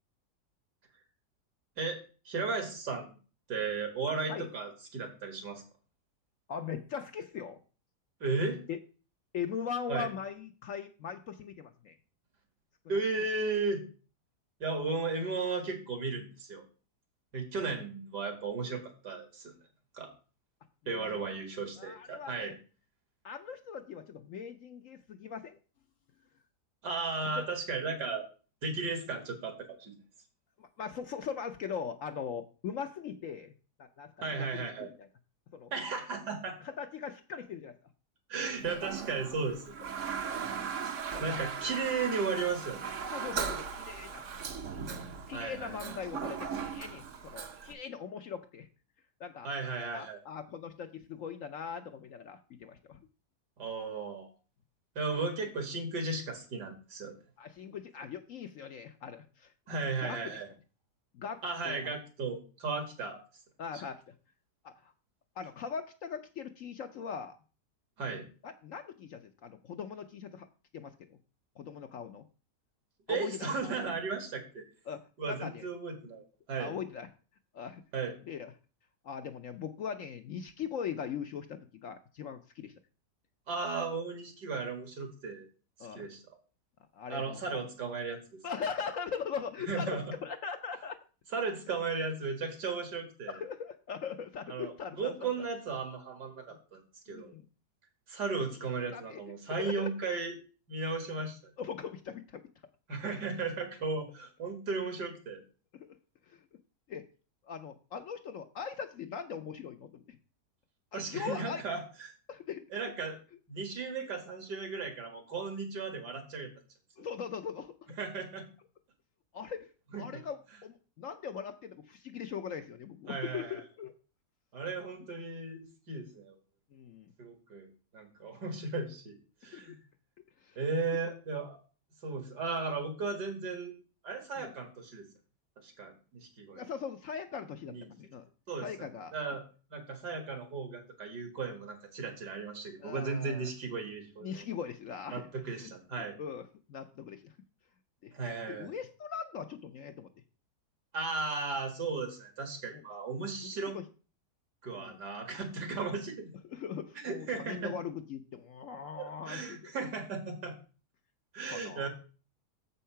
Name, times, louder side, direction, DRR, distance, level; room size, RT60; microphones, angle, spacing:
voice 1, 2.3-3.1 3.5-5.6 8.2-8.6 9.9-10.1 12.9-13.8 14.6-16.7 17.3-19.5 19.9-20.1 20.9-22.5 26.8-28.2 28.6-29.9 34.2-34.9 35.7-36.5 38.3-39.8 41.2-42.8 45.3-45.8 49.4-50.2 53.6-54.3 55.0-57.1 59.7-60.5 61.4-63.2 68.0-68.3 73.1-74.6 75.2-76.7 77.9-78.2 83.5-85.4 85.9-86.2 87.1-88.2 89.7-90.0 91.3-93.4 94.5-96.8 97.1-97.3 98.1-100.3 100.7-101.4 102.9-105.4 110.9-112.1 112.7-113.2 113.5-116.5 118.0-118.4 119.9-120.2 123.1-123.6 124.5-126.4 127.2-129.2 129.4-129.8 130.6-131.6 132.0-133.7 134.0-135.0 135.6-136.6 137.7-137.9 138.5-139.4 139.7-144.4 145.1-146.2 148.1-148.7 150.9-153.8 154.6-156.2 157.0-157.7 158.9-160.5 161.3-161.9, right 4 dB, 75° right, 4 dB, 2.4 m, -35 dB
voice 2, 6.5-7.6 8.7-8.8 9.3-12.0 14.8-14.9 20.8-21.2 21.8-22.5 23.2-25.6 30.6-33.5 33.8-35.1 35.5-35.7 36.6-37.7 40.2-40.4 41.1-41.4 43.1-44.2 45.3-48.7 49.2-49.5 49.9-53.0 57.4-59.5 60.0-60.4 61.1-61.9 63.6-64.1 64.6-64.9 65.4-67.4 68.4-70.5 70.7-71.2 71.6-72.2 73.1-73.7 74.9-75.0 75.3-75.7 76.6-77.1 77.5-77.8 78.3-78.5 79.0-82.7 85.8-86.1 86.9-87.6 88.4-91.0 93.3-95.5 96.5-96.6 97.1-97.5 98.9-99.2 99.6-99.9 101.6-102.4 105.9-106.0 106.3-106.4 106.9-107.0 107.5-110.2 110.9-111.6 112.3-112.6 117.0-117.7 119.3-119.7 119.9-123.9 126.7-127.1 129.5-129.6 130.4-130.6 134.4-134.5 136.5-138.3 138.6-139.2 142.8-143.5 144.2-145.7 146.2-147.3 148.0-148.1 148.5-150.1 152.7-152.8 153.4-153.8 154.7-155.0 156.5-159.7 161.5-161.9, left 7 dB, 65° left, 7 dB, 0.9 m, -40 dB
Toilet flush, 38.6-47.7, right 6 dB, 55° right, 1.1 m, -38 dB
7.3 x 5.4 x 5.6 m, 0.36 s
omnidirectional pair, 1.8 m